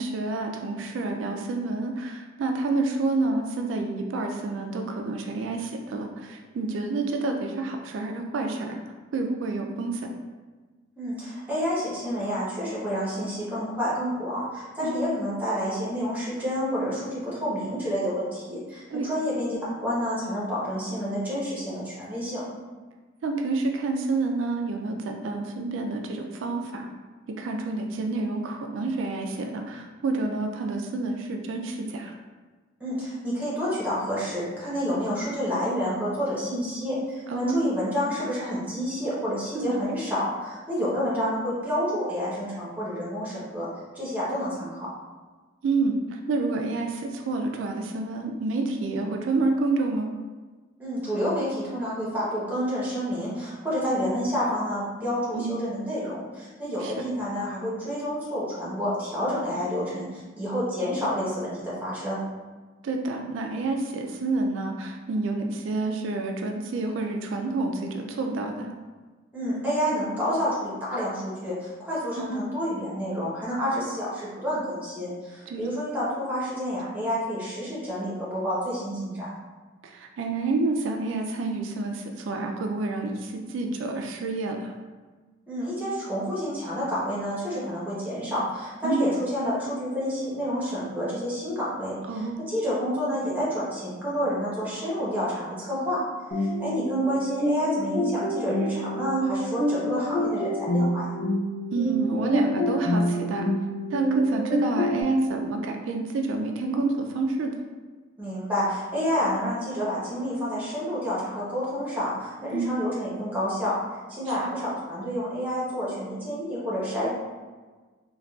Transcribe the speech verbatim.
学啊、同事啊聊新闻，那他们说呢，现在一半儿新闻都可能是 A I 写的了。你觉得这到底是好事儿还是坏事儿啊？会不会有风险？嗯，A I 写新闻呀，确实会让信息更快、更广，但是也可能带来一些内容失真或者数据不透明之类的问题。那对，专业编辑把关呢，才能保证新闻的真实性和权威性。像平时看新闻呢，有没有简单分辨的这种方法，可以看出哪些内容可能是 A I 写的，或者呢，判断新闻是真是假？嗯，你可以多渠道核实，看看有没有数据来源和作者信息。那注哦，意文章是不是很机械或者细节嗯。很少。那有的文章呢会标注 A I 生成或者人工审核，这些啊都能参考。嗯，那如果 A I 写错了重要的新闻，媒体也会专门儿更正吗？嗯，主流媒体通常会发布更正声明，或者在原文下方呢标注修嗯，正的内容。那有的是。平台呢还会追踪错误传播，调整 A I 流程，以后减少类似问题的发生。对的，那 A I 写新闻呢，嗯有哪些是传记或者是传统记者做不到的？嗯，A I 能高效处理大量数据，快速生成多语言内容，还能二十四小时不断更新。比如对，说遇到突发事件呀，A I 可以实时整理和播报最新进展。哎，那像 A I 参与新闻写作啊，会不会让一些记者失业了？嗯，一些重复性强的岗位呢，确实可能会减少，但是也嗯，出现了数据分析、内容审核这些新岗位。那哦，记者工作呢也在转型，更多人呢做深入调查和策划。哎，你更关心 A I 怎么影响记者日常呢，还是说整个行业的人才变化呀？嗯，我两个都好奇的，但更想知道啊，A I 怎么改变记者每天工作方式的？明白，A I 啊能让记者把精力放在深度调查和沟通上，那日常流嗯，程也更高效。现在啊不是。少团队用 A I 做权力建议或者筛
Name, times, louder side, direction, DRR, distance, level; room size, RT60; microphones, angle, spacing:
voice 1, 0.0-8.8 9.1-10.1 14.8-15.1 18.9-19.1 23.2-26.9 27.4-32.1 37.3-37.7 39.5-39.8 45.6-50.1 53.9-54.0 55.3-55.6 56.8-57.0 62.8-68.7 72.2-72.4 75.5-75.6 79.8-84.7 88.8-89.1 92.1-92.4 101.7-103.5 103.9-107.5 112.5-112.7 114.4-114.5, right 3 dB, 70° right, 3 dB, 0.3 m, -28 dB
voice 2, 11.0-22.4 32.8-43.7 43.9-44.9 50.8-62.2 69.3-79.3 85.5-96.0 96.3-101.1 108.2-113.7 114.1-117.1, equal, 10° right, -8 dB, 0.9 m, -29 dB
sound 1, 96.3-105.0, equal, 55° left, 0.7 m, -27 dB
3.6 x 2.3 x 2.3 m, 1.3 s
head